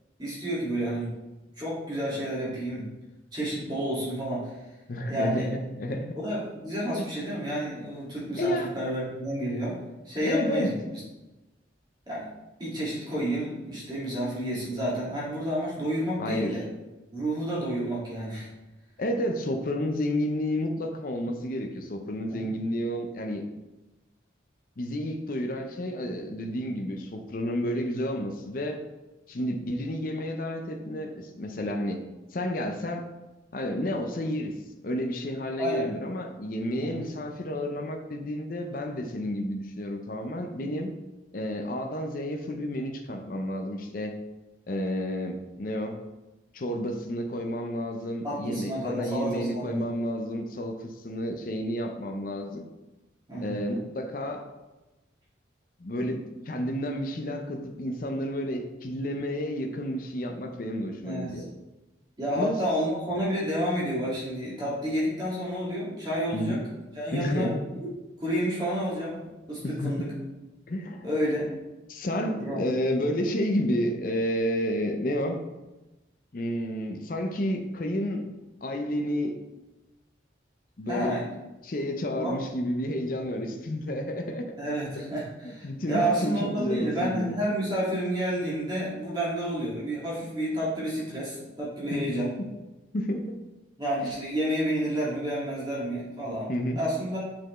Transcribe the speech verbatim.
İstiyor ki böyle hani çok güzel şeyler yapayım. Çeşit bol olsun falan. Yani o da bize has bir şey değil mi? Yani o Türk Ya misafirperverliğinden geliyor. Şey evet yapmayız evet. biz. Yani bir çeşit koyayım işte misafir yesin zaten. Hani burada amaç doyurmak değil de Hayır. ruhu da doyurmak yani. Evet evet, sofranın zenginliği mutlaka olması gerekiyor. Sofranın Evet. zenginliği ol- yani bizi ilk doyuran şey, e, dediğin gibi sofranın böyle güzel olması ve şimdi birini yemeğe davet etme, mesela hani sen gelsen hani ne olsa yeriz. Öyle bir şey haline Aynen. gelebilir ama Hı yemeğe hı. misafir ağırlamak dediğinde ben de senin gibi düşünüyorum tamamen. Benim e, A'dan Z'ye full bir menü çıkartmam lazım. İşte e, ne o? Çorbasını koymam lazım. Yemek, Tatlısına ana kadar, yemeğini salatasına kadar. koymam lazım. Salatasını, şeyini yapmam lazım. Hı hı. E, mutlaka böyle kendimden bir şeyler katıp insanları böyle etkilemeye yakın bir şey yapmak benim de hoşuma gidiyor. Evet. Ya Ama hatta ondan s- sonra bile devam ediyor. Bak şimdi tatlı yedikten sonra ne oluyor? Çay Hı hı. olacak. Çayın yanına kuru yemiş falan alacağım. Fıstık, fındık. Öyle. Sen Yani. e, böyle şey gibi, e, ne o? Hmm, sanki kayın aileni böyle Ha, şeye çağırmış o, gibi bir heyecan var üstünde. evet. Bütün Ya her şey aslında çok ondan güzel değil de ben olsun diye. her misafirim geldiğinde bu bende oluyor. Bir hafif bir tatlı bir stres, tatlı bir Hı hı. heyecan. Yani işte yemeği beğenirler mi, beğenmezler mi Hı falan. hı. Aslında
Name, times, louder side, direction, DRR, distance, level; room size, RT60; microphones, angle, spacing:
voice 1, 0.2-1.1 1.6-2.9 3.3-4.5 5.1-5.5 6.2-9.8 10.1-10.8 12.1-12.3 12.6-16.6 17.1-18.5 22.3-22.5 35.6-35.9 36.8-37.0 48.2-49.9 53.3-53.6 61.0-61.4 62.2-66.6 67.0-67.5 67.8-67.9 68.2-70.1 71.0-71.5 72.4-72.6 80.9-81.2 82.2-82.4 84.6-92.3 93.8-96.5 96.8-97.2, right 1 dB, 20° right, -7 dB, 1.9 m, -30 dB
voice 2, 4.9-6.2 7.0-7.1 8.4-8.7 10.2-10.7 16.2-16.6 19.0-23.4 24.8-28.8 29.3-32.0 32.3-33.0 33.5-34.6 34.8-40.9 41.3-44.2 44.7-46.0 46.5-52.6 53.4-54.5 55.8-61.5 62.3-62.6 66.3-66.6 67.1-67.6 69.6-70.1 70.7-71.1 71.9-75.4 76.3-78.3 78.6-79.4 80.8-81.2 81.6-84.5 85.0-85.1 85.4-87.3 91.9-92.2 92.9-93.4 94.0-94.1 96.5-96.8, left 1 dB, 50° left, 4 dB, 0.6 m, -30 dB
7.6 x 4.4 x 3.1 m, 1.0 s
head